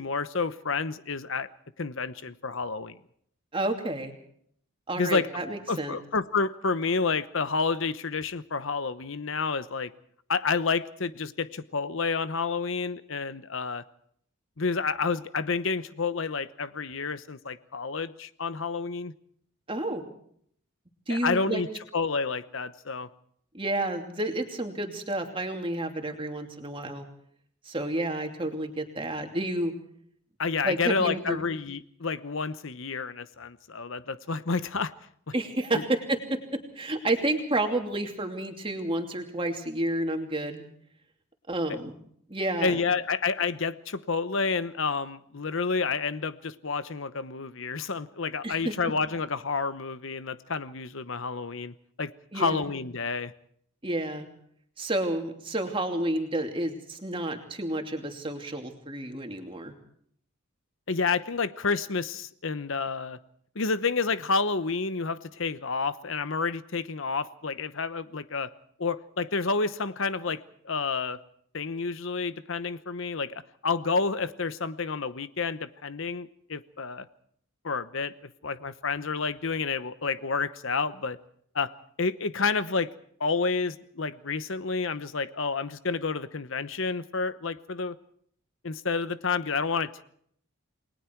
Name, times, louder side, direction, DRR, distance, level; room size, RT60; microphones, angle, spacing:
voice 1, 0.0-1.5 1.8-3.0 5.0-5.3 5.7-9.9 10.3-13.8 14.6-19.1 21.1-21.7 21.9-23.1 30.4-34.9 35.3-35.4 41.7-41.8 42.6-53.3 60.9-63.2 63.5-68.5 68.8-71.2 71.5-77.1 77.6-81.2 81.5-81.7 82.0-82.9 83.2-88.0 88.6-90.0, left 4 dB, 65° left, 13 dB, 0.9 m, -29 dB
voice 2, 3.5-4.1 4.9-6.0 19.7-20.0 21.1-21.6 23.5-27.0 27.6-29.7 30.6-31.4 35.3-40.7 41.5-41.9 42.3-42.8 48.4-48.7 52.3-52.6 53.8-54.3 54.8-59.7, right 1 dB, 25° right, 4 dB, 2.7 m, -30 dB
29.0 x 21.0 x 4.6 m, 0.65 s
head